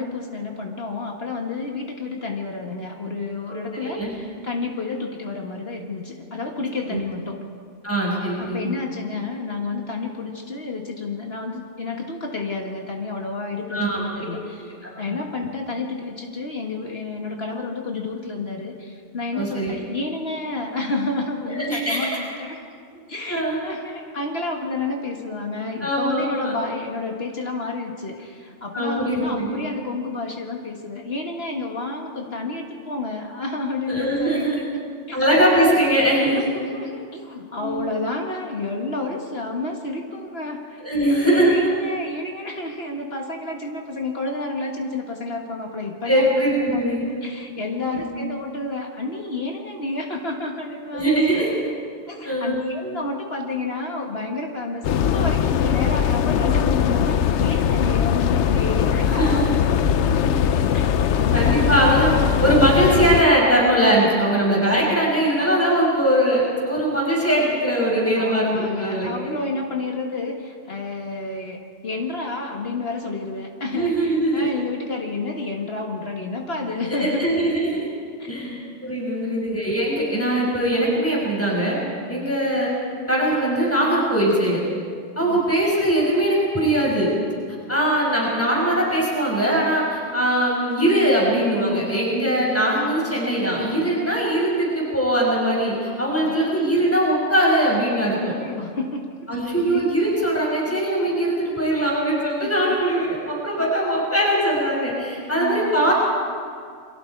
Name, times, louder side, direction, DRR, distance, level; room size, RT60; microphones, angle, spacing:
voice 1, 0.0-7.4 8.4-22.6 23.1-34.7 35.1-35.2 36.4-46.3 46.7-46.8 47.2-51.2 52.1-59.4 59.9-61.6 68.2-77.3 78.2-78.6 79.1-79.6 85.2-85.5 96.2-96.5 98.1-99.0 99.4-99.8 100.7-100.8 102.4-102.8 105.3-105.8, left 3 dB, 55° left, 1 dB, 2.0 m, -30 dB
voice 2, 3.5-4.2 6.9-7.0 7.8-8.6 13.7-14.2 14.8-15.0 19.3-19.7 21.5-22.1 23.3-23.6 25.8-26.6 28.7-29.5 33.9-34.6 35.1-36.5 37.6-37.9 40.8-41.7 46.0-47.1 47.8-48.1 50.9-51.5 52.2-52.7 59.0-59.5 61.3-62.1 62.4-69.3 73.7-74.5 76.8-77.9 78.3-78.5 78.8-81.8 82.1-82.7 83.1-84.6 85.2-87.1 87.7-98.3 99.3-105.9, right 1 dB, 10° left, -4 dB, 5.8 m, -21 dB
sound 1, 54.8-63.2, left 8 dB, 75° left, 1.0 m, -20 dB
29.0 x 23.0 x 4.7 m, 2.2 s
omnidirectional pair, 1.2 m